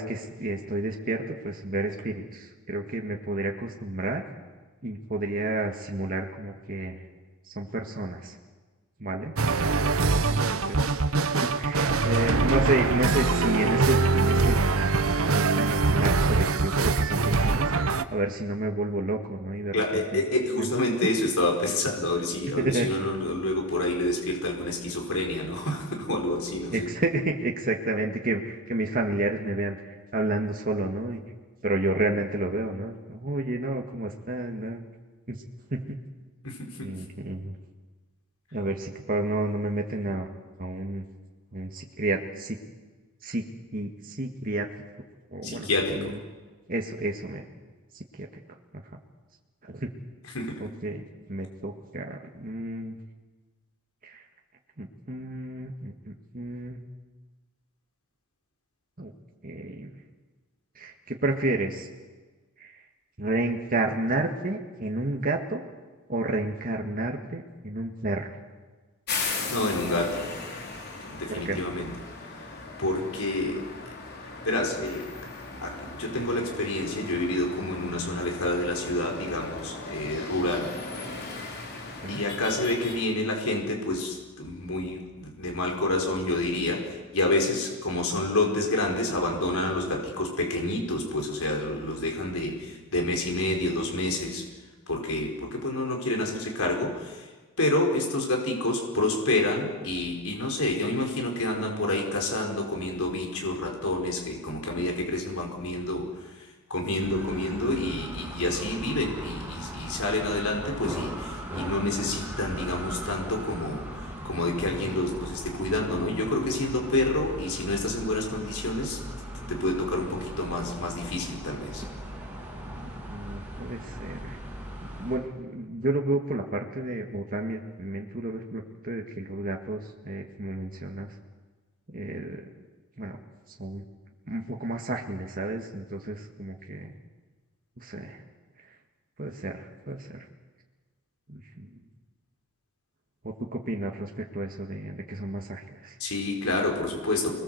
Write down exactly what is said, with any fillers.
que si estoy despierto, pues ver espíritus. Creo que me podría acostumbrar y podría simular como que son personas, ¿vale? Eh, no sé, no sé si en ese, en ese lapso de que yo creo que son personas, a ver si no me vuelvo loco, ¿no? Y de Cla- eh, repente, eh, eh, justamente eso estaba pensando, a ver si, a ver si uno no- no- luego por ahí le despierta alguna esquizofrenia, ¿no? O algo así, no sé. Ex- exactamente, que, que mis familiares me vean hablando solo, ¿no? Y- pero yo realmente lo veo, ¿no? Oye, no, ¿cómo estás? ¿No? Ujú. A ver si capaz no, no me meten a, a un, un psiquiatra, psiquiátrico, o bueno, Psiquiátrico. un, eso, eso me, psiquiátrico, ajá. Ok, me toca. mm, mm, mm, mm, mm, mm, ok. ¿Qué prefieres? ¿Reencarnarte en un gato o reencarnarte en un perro? No, en un gato, ¿Por qué? definitivamente. Porque, verás, eh, a- yo tengo la experiencia, yo he vivido como en una zona alejada de la ciudad, digamos, eh, rural, y acá se ve que viene la gente, pues, muy de mal corazón, yo diría, y a veces, como son lotes grandes, abandonan a los gaticos pequeñitos, pues, o sea, los dejan de, de mes y medio, dos meses, porque, porque pues no, no quieren hacerse cargo. Pero estos gaticos prosperan y, y no sé, yo me imagino que andan por ahí cazando, comiendo bichos, ratones, que como que a medida que crecen van comiendo, comiendo, comiendo y, y- y así viven y, y- y salen adelante, pues y, y no necesitan, digamos, tanto como, como de que alguien los, los esté cuidando, ¿no? Y yo creo que siendo perro y si no estás en buenas condiciones, te puede tocar un poquito más, más difícil tal vez. Mm, puede ser. Bueno, yo lo veo por la parte de, o también, también tú lo ves por la parte de que los gatos, eh, como mencionas, eh, bueno, son un poco más ágiles, ¿sabes? Entonces, como que, no sé, puede ser, puede ser. Ujú. ¿O tú qué opinas respecto a eso de, de que son más ágiles? Sí, claro, por supuesto.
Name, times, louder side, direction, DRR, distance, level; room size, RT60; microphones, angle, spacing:
voice 1, 0.0-4.2 4.8-7.1 7.4-8.4 9.0-9.3 9.6-11.0 11.4-14.6 15.1-20.2 20.5-20.7 22.5-22.9 26.7-31.2 31.6-34.8 35.3-35.4 35.7-36.0 36.8-37.5 38.5-40.3 40.6-41.0 41.5-42.6 43.2-43.4 43.7-44.7 45.3-45.7 45.9-46.2 46.7-47.5 47.9-48.3 48.7-48.8 49.6-49.9 50.6-51.0 51.3-53.0 54.0-54.3 54.8-56.8 59.0-59.1 59.4-60.0 60.8-61.9 62.6-62.8 63.2-65.6 66.1-68.4 71.3-71.6 82.0-82.2 122.8-124.4 125.0-131.1 131.9-132.4 133.0-133.2 133.6-133.8 134.3-136.9 137.8-138.2 139.2-140.3 141.3-141.8 143.2-146.0, right 2 dB, 40° right, 2 dB, 1.9 m, -31 dB
sound 1, 9.4-18.0, right 3 dB, 70° right, 1.1 m, -23 dB
voice 2, 19.7-26.9 36.4-36.9 45.4-46.2 50.3-50.6 69.5-70.3 71.1-71.9 72.8-73.6 74.4-75.1 75.6-80.7 82.1-94.4 94.9-97.3 97.6-106.1 106.4-113.8 114.2-119.0 119.5-121.8 146.0-147.3, left 2 dB, 80° left, 1 dB, 5.1 m, -28 dB
sound 2, 69.1-83.0, left 3 dB, 50° left, 4.5 m, -37 dB
sound 3, 107.0-125.2, equal, 10° right, 7.9 m, -38 dB
29.0 x 21.5 x 7.9 m, 1.3 s
head